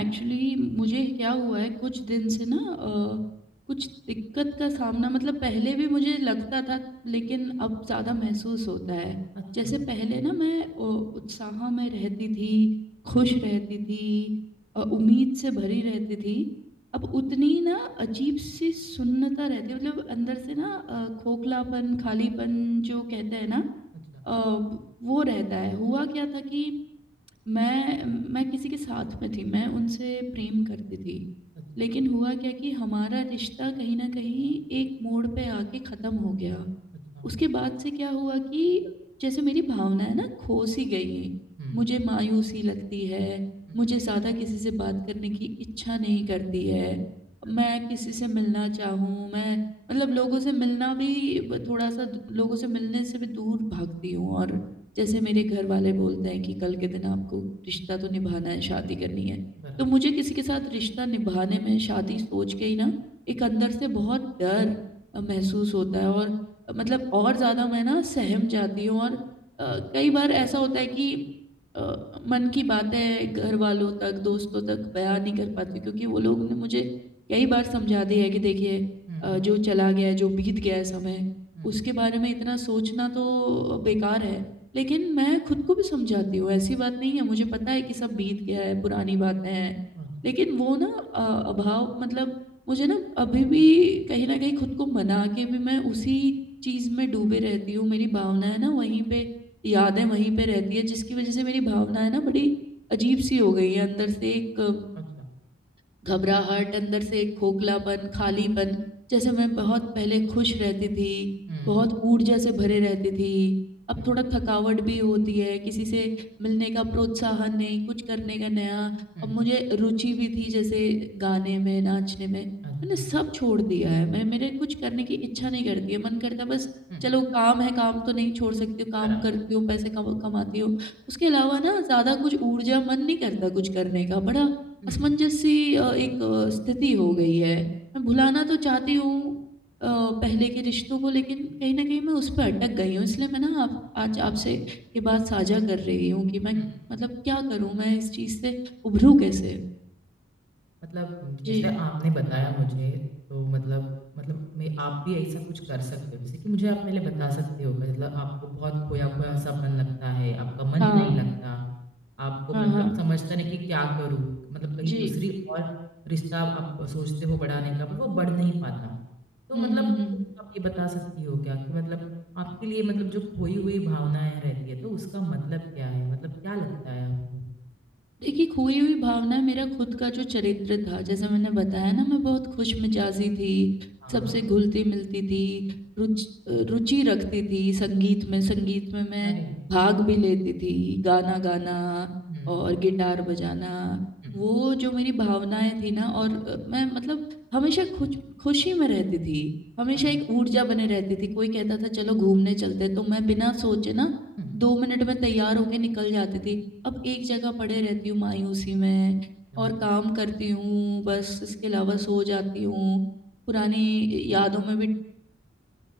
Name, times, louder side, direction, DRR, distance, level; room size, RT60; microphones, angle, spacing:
voice 1, 0.0-3.2 4.1-9.1 9.5-12.7 13.0-14.3 14.7-16.4 16.9-23.6 24.3-26.7 27.5-31.2 31.8-35.6 36.0-36.7 37.2-38.8 39.2-41.3 41.7-43.4 43.7-45.5 45.8-47.0 47.4-49.6 49.9-54.6 55.0-59.4 59.8-62.9 63.3-64.8 65.1-66.3 66.7-69.2 69.6-71.2 71.7-76.8 77.3-78.8 79.2-81.2 81.6-84.4 84.7-89.7 90.2-92.3 92.7-96.3 96.6-99.3 99.6-102.5 102.9-104.8 106.0-108.8 109.1-111.3 111.7-113.5 114.0-116.1 116.4-117.8 118.1-118.9 119.2-122.5 122.8-124.5 124.8-126.7 127.0-134.5 134.9-137.6 137.9-139.3 139.8-146.5 146.9-148.5 148.8-149.6 151.4-151.7 160.8-161.2 162.5-162.9 164.8-165.1 169.5-170.2 178.2-183.7 184.1-185.6 186.0-189.3 189.7-192.1 192.5-194.0 194.3-197.2 197.5-198.1 198.4-199.5 199.8-204.1 204.5-206.6 206.8-209.1 209.6-213.0 213.5-214.9, equal, 30° right, 4 dB, 3.2 m, -25 dB
voice 2, 9.4-9.7 37.1-37.3 41.6-41.7 59.6-59.7 79.1-79.3 81.6-81.7 90.0-90.1 111.5-111.8 114.0-114.1 119.2-119.3 122.6-123.1 126.9-127.0 129.0-129.2 134.8-135.0 146.5-146.7 150.9-153.0 153.3-153.8 154.1-161.6 162.2-165.7 166.1-168.9 169.5-169.8 170.1-170.2 170.5-172.0 172.4-177.4 184.0-184.4 189.2-189.5 192.3-192.6 194.2-194.3 200.0-200.1 204.4-204.5 209.5-209.7, right 2 dB, 60° right, 4 dB, 5.2 m, -29 dB
28.0 x 22.0 x 8.5 m, 0.71 s
head